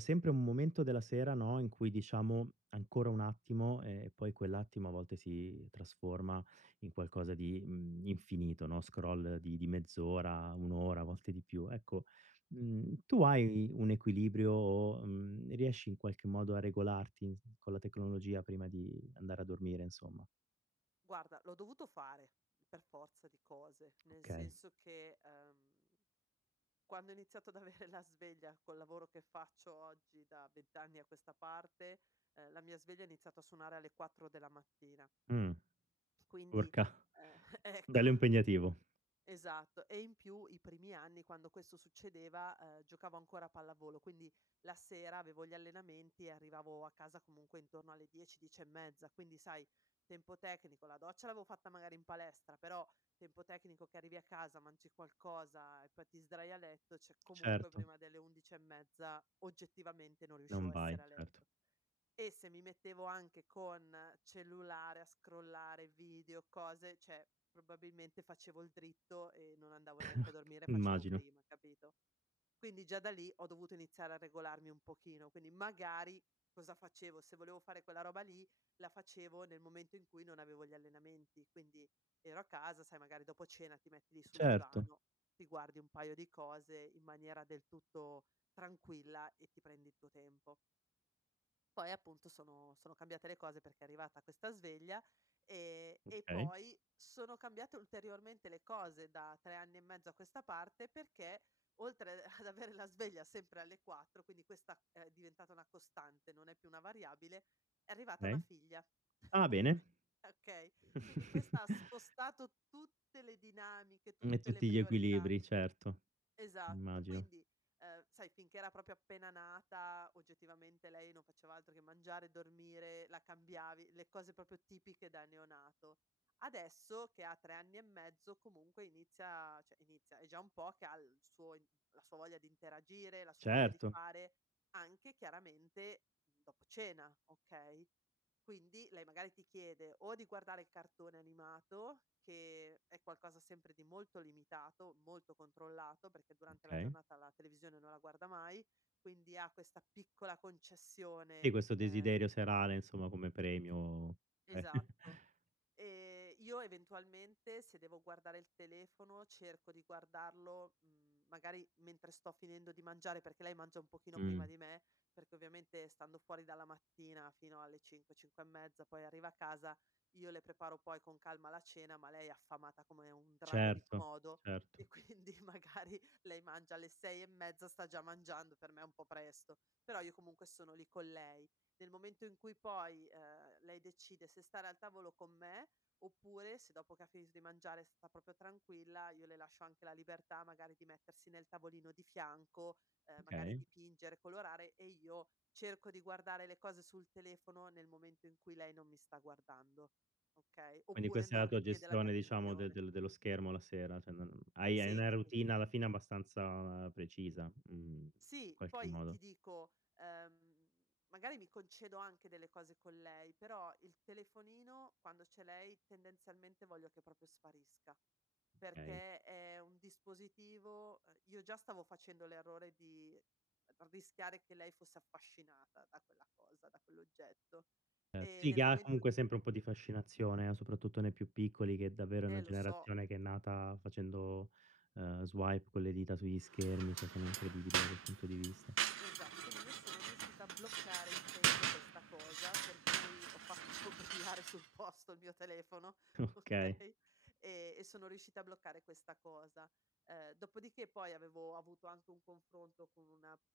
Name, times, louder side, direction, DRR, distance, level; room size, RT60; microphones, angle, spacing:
voice 1, 0.0-17.4 17.7-20.2 24.2-24.5 35.3-35.6 36.5-36.9 37.2-37.4 37.9-38.8 57.3-57.8 60.5-61.3 70.0-70.3 70.7-71.2 84.3-84.8 96.3-96.5 108.2-108.4 109.3-109.8 110.9-111.4 111.7-111.9 114.2-116.0 116.7-117.2 133.4-133.9 146.7-146.9 151.4-154.1 154.5-154.6 155.0-155.2 164.2-164.5 173.5-174.0 174.4-174.6 193.3-193.6 201.0-208.1 208.8-209.1 218.8-219.0 228.1-238.6 246.2-246.7, right 2 dB, 35° right, 1.5 m, -38 dB
voice 2, 21.0-22.3 22.7-25.7 26.9-32.0 32.4-35.1 36.3-36.7 37.2-38.1 39.3-44.3 44.6-49.7 50.1-52.9 53.2-61.2 62.2-67.2 67.5-71.9 72.6-76.2 76.6-78.5 78.8-81.9 82.2-85.0 85.4-88.2 88.6-89.3 89.6-90.6 91.8-95.1 95.5-101.4 101.8-107.4 107.9-108.8 109.2-109.4 110.2-115.3 116.4-117.4 117.8-125.9 126.4-131.7 131.9-134.3 134.7-136.0 136.7-137.9 138.5-148.6 149.0-149.7 150.0-151.5 151.8-152.1 154.5-155.2 155.8-164.8 165.2-169.8 170.1-173.6 173.9-174.4 174.8-179.4 179.9-181.5 181.8-185.7 186.0-187.9 188.3-192.8 193.1-195.3 195.5-199.9 200.6-202.7 204.8-205.1 208.2-209.7 210.0-210.7 211.1-217.9 218.6-223.2 223.8-227.6 228.2-228.9 232.3-232.9 239.0-246.9 247.2-249.7 250.1-253.4, right 2 dB, 15° right, 7.9 m, -55 dB
sound 1, 236.5-244.7, right 10 dB, 70° right, 0.7 m, -42 dB
open air
head